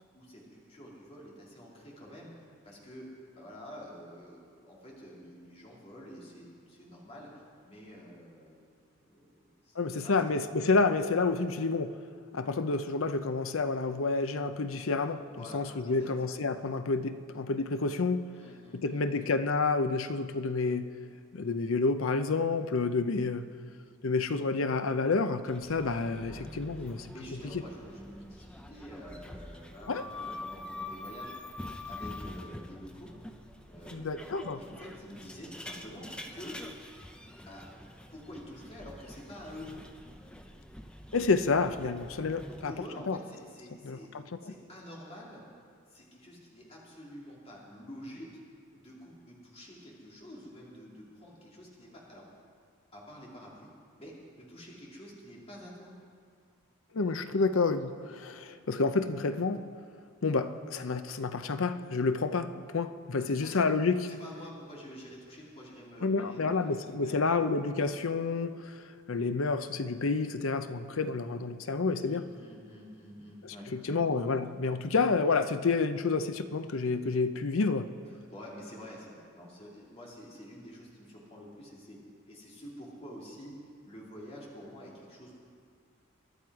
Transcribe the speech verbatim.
où cette culture du vol est assez ancrée quand même, parce que, bah voilà, euh, en fait, les gens volent et c'est normal, mais... Euh, Ouais, mais c'est ça, mais c'est mais c'est là mais c'est là aussi je me suis dit: «Bon, à partir de ce jour-là, je vais commencer à voilà, voyager un peu différemment». Dans le voilà, sens où je vais commencer à prendre un peu des un peu des précautions, peut-être mettre des cadenas ou des choses autour de mes de mes vélos par exemple, de mes, heu, de mes choses on va dire à à valeur, comme ça, bah, effectivement, heu, c'est plus et justement, compliqué. moi, je je me suis impliqué, heu, pas mal, heu, dans dans des voyages avec, heu, avec le secours. Heu, D'accord. en fait, ils me disaient tout simplement que, bah, pourquoi ils te le feraient alors que c'est pas à eux? Et c'est ça finalement, ça ne ça Pour eux, apporte en fait, pas, c'est c'est ça ne leur c'est appartient pas. c'est anormal, c'est quelque chose qui n'est absolument pas logique de cou de toucher quelque chose ou même de de prendre quelque chose qui n'est pas alors, à part les parapluies, mais de toucher quelque chose qui n'est pas à toi. Non, moi je suis très d'accord avec vous. Parce qu'en fait concrètement, bon bah, ça m'a ça m'appartient pas, je le prends pas, point. En fait, c'est juste ça la Bah, si logique. c'est pas à moi, pourquoi je j'irais toucher? Pourquoi j'irais me Ouais, me ouais, mais voilà, mais c'est mais c'est là où l'éducation, heu, les mœurs aussi du pays et cetera sont ancrées dans leur dans leur cerveau et c'est bien. Parce Ouais. qu'effectivement, heu, voilà. Mais en tout cas, heu, voilà, c'était une chose assez surprenante que j'ai que j'ai pu vivre. Ouais, mais c'est vrai, c'est vrai. Non, c'est moi, c'est c'est l'une des choses qui me surprend le plus et c'est et c'est ce pourquoi aussi le voyage pour moi est quelque chose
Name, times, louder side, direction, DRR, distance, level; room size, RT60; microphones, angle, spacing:
voice 1, 0.1-2.3 2.6-3.1 3.3-8.6 9.0-9.3 9.6-10.5 15.3-16.1 18.3-19.3 26.2-26.5 26.8-28.0 28.3-31.3 31.9-33.1 33.7-36.8 37.4-37.7 38.1-39.7 42.5-44.1 44.4-45.4 45.9-48.3 48.7-52.2 52.9-53.7 54.0-55.9 63.2-63.5 64.1-67.3 72.0-74.0 78.1-82.0 82.3-83.6 83.8-85.4, equal, 30° left, -4 dB, 2.6 m, -48 dB
voice 2, 9.8-12.0 12.3-18.3 18.7-20.9 21.3-23.5 24.0-27.1 29.9-30.0 33.9-34.6 41.1-42.7 43.1-43.2 43.8-44.0 44.5-44.6 56.9-59.6 60.2-64.1 66.0-68.8 69.1-72.3 73.4-77.9, left 4 dB, 70° left, 10 dB, 0.7 m, -29 dB
sound 1, 25.5-42.8, left 1 dB, 5° left, 0.6 m, -45 dB
22.5 x 11.0 x 4.8 m, 2.2 s
head